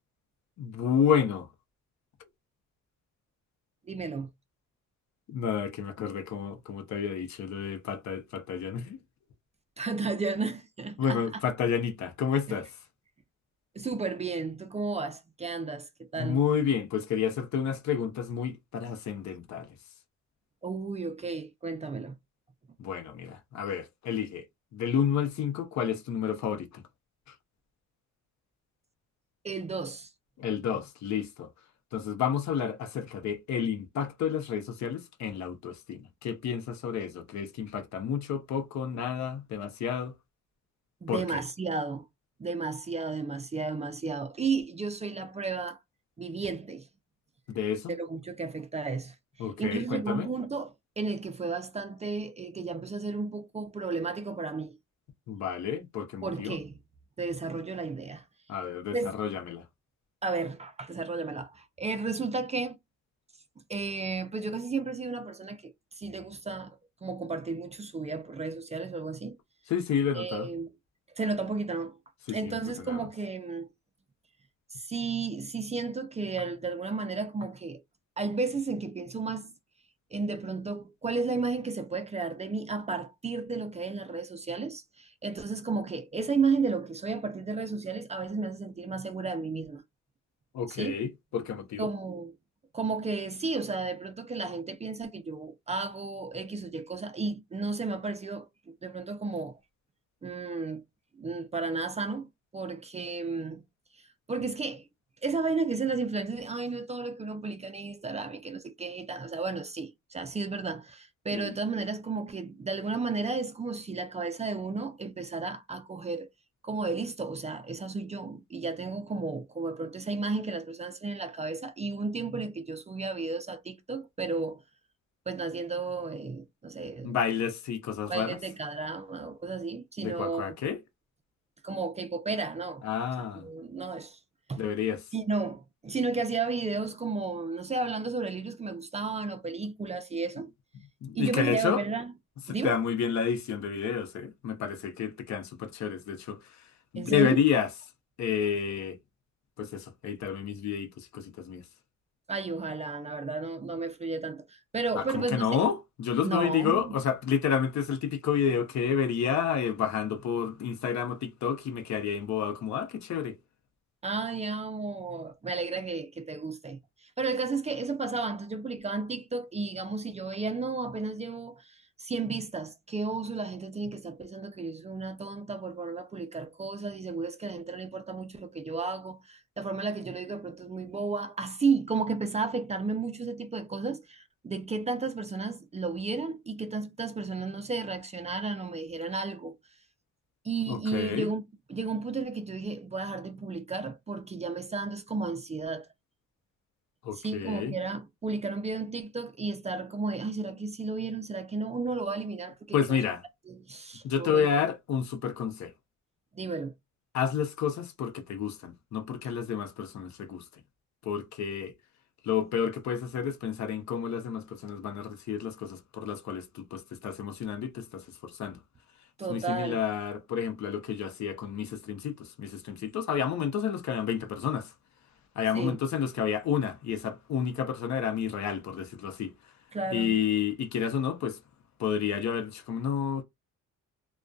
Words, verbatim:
Bueno, Dímelo. nada, que me acordé como, como te había dicho, lo de pata, Patallán. Tatiana. Bueno, Patallanita, ¿cómo estás? Súper bien. ¿Tú cómo vas? ¿Qué andas? ¿Qué tal? Muy bien, pues quería hacerte unas preguntas muy trascendentales. Uy, ok. Cuéntamelo. Bueno, mira, a ver, elige. Del uno al cinco, ¿cuál es tu número favorito? El dos. El dos, listo. Entonces vamos a hablar acerca de el impacto de las redes sociales en la autoestima. ¿Qué piensas sobre eso? ¿Crees que impacta mucho, poco, nada, demasiado? ¿Por qué? Demasiado, demasiado, demasiado, demasiado. Y yo soy la prueba viviente ¿De de eso? lo mucho que afecta a eso. Ok, Incluso llegó un cuéntame. punto en el que fue bastante, eh, que ya empezó a ser un poco problemático para mí. Vale, ¿por qué ¿Por motivo? qué? Te desarrollo la idea. A ver, Pues, desarróllamela. a ver, desarrollamela. Eh, resulta que Eh, pues yo casi siempre he sido una persona que sí le gusta como compartir mucho su vida por redes sociales o algo así. Sí, sí, lo he notado. Eh, Se nota un poquito, ¿no? Sí, sí, un Entonces poco nada como más. que mm, sí, sí siento que al- de alguna manera como que hay veces en que pienso más en de pronto cuál es la imagen que se puede crear de mí a partir de lo que hay en las redes sociales. Entonces como que esa imagen de lo que soy a partir de redes sociales a veces me hace sentir más segura de mí misma, Ok, ¿sí? ¿por qué motivo? Como, como que sí, o sea, de pronto que la gente piensa que yo hago X o Y cosa y no se me ha parecido de pronto como mm, mm, para nada sano, porque, mm, porque es que esa vaina que dicen las influencers, de, ay, no todo lo que uno publica en Instagram y que no sé qué y tal, o sea, bueno, sí, o sea, sí es verdad, pero de todas maneras como que de alguna manera es como si la cabeza de uno empezara a coger como de listo, o sea, esa soy yo y ya tengo como, como de pronto esa imagen que las personas tienen en la cabeza y hubo un tiempo en el que yo subía videos a TikTok, pero pues no haciendo, eh, no sé, ¿Bailes y cosas bailes de raras? cadrama o cosas así, ¿De cuacuá sino qué? como K-popera, no, Ah, no es, deberías. sino, sino que hacía videos como, no sé, hablando sobre libros que me gustaban o películas y eso, y Y yo que me de quería volver hecho, a, se te da dime, muy bien la edición de videos, ¿eh? Me parece que te quedan súper chéveres. De hecho, ¿en serio? deberías, eh, pues eso, editarme mis videitos y cositas mías. Ay, ojalá, la verdad no, no me fluye tanto, pero, Ah, pero ¿cómo pues que no sé, no? Yo los veo y digo, o no, sea, literalmente es el típico video que vería eh, bajando por Instagram o TikTok y me quedaría embobado como, ah, qué chévere. ay, amo, me alegra que, que te guste. Pero el caso es que eso pasaba, entonces yo publicaba en TikTok y digamos, si yo veía, no, apenas llevo cien vistas, qué oso, la gente tiene que estar pensando que yo soy una tonta por ponerme a publicar cosas y seguro es que a la gente no le importa mucho lo que yo hago, la forma en la que yo lo digo de pronto es muy boba, así, como que empezaba a afectarme mucho ese tipo de cosas, de qué tantas personas lo vieran y qué tantas personas, no sé, reaccionaran o me dijeran algo. Y, Ok. y llegó, un- llegó un punto en el que yo dije, voy a dejar de publicar porque ya me está dando es como ansiedad, Ok. ¿sí? Como que era publicar un video en TikTok y estar como de, ay, ¿será que sí lo vieron? ¿Será que no? Uno lo va a eliminar porque de Pues pronto, mira, yo te voy a uy, dar un súper consejo. dímelo. Haz las cosas porque te gustan, no porque a las demás personas les gusten. Porque lo peor que puedes hacer es pensar en cómo las demás personas van a recibir las cosas por las cuales tú pues te estás emocionando y te estás esforzando. Es muy Total. similar, por ejemplo, a lo que yo hacía con mis streamcitos. Mis streamcitos, había momentos en los que habían veinte personas. Había Sí, momentos en los que había una y esa única persona era mi real, por decirlo así. claro. Y, y quieras o no, pues podría yo haber dicho como no.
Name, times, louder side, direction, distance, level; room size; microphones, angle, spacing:
voice 1, 0.6-1.5 5.3-9.0 11.0-12.7 16.2-19.7 22.8-24.4 24.7-26.8 30.4-31.5 31.9-40.1 41.1-41.4 47.5-47.9 49.4-50.3 55.3-56.6 58.5-59.6 69.7-70.5 72.3-73.1 90.5-91.9 111.3-111.6 127.0-128.4 130.0-130.8 132.8-133.5 134.6-135.0 141.0-141.8 142.6-146.6 146.9-147.7 148.2-149.0 149.6-151.6 155.0-163.4 190.7-191.3 197.0-197.7 202.7-203.2 204.0-205.7 207.1-210.4 211.0-211.7 212.2-218.6 219.3-224.7 225.4-229.3 229.9-231.4 231.8-233.2, left 8 dB, 65° left, 0.7 m, -30 dB
voice 2, 3.9-4.3 9.8-11.2 12.5-12.6 13.8-16.4 20.6-22.1 29.4-30.1 41.0-42.1 42.4-45.8 46.2-46.9 47.9-49.1 49.6-54.8 56.2-56.7 57.2-58.2 58.9-59.1 60.2-62.8 63.7-69.4 70.1-70.7 71.2-72.0 72.3-73.7 74.7-77.8 78.2-79.5 80.1-89.8 90.7-91.0 91.8-92.4 92.7-99.6 100.2-100.8 101.2-102.3 102.5-103.6 104.0-104.9 105.2-116.3 116.6-124.6 125.3-127.2 128.1-130.6 131.6-132.8 133.4-134.2 134.5-134.6 135.1-140.5 141.1-142.1 142.5-142.8 147.0-147.4 152.3-155.5 156.2-156.9 164.0-189.6 190.4-195.9 197.1-203.0 203.5-204.5 206.3-206.7 219.2-219.8 225.5-225.8 229.7-230.2, right 4 dB, 25° right, 0.4 m, -33 dB
2.5 x 2.2 x 2.3 m
cardioid pair, 90°, 30 cm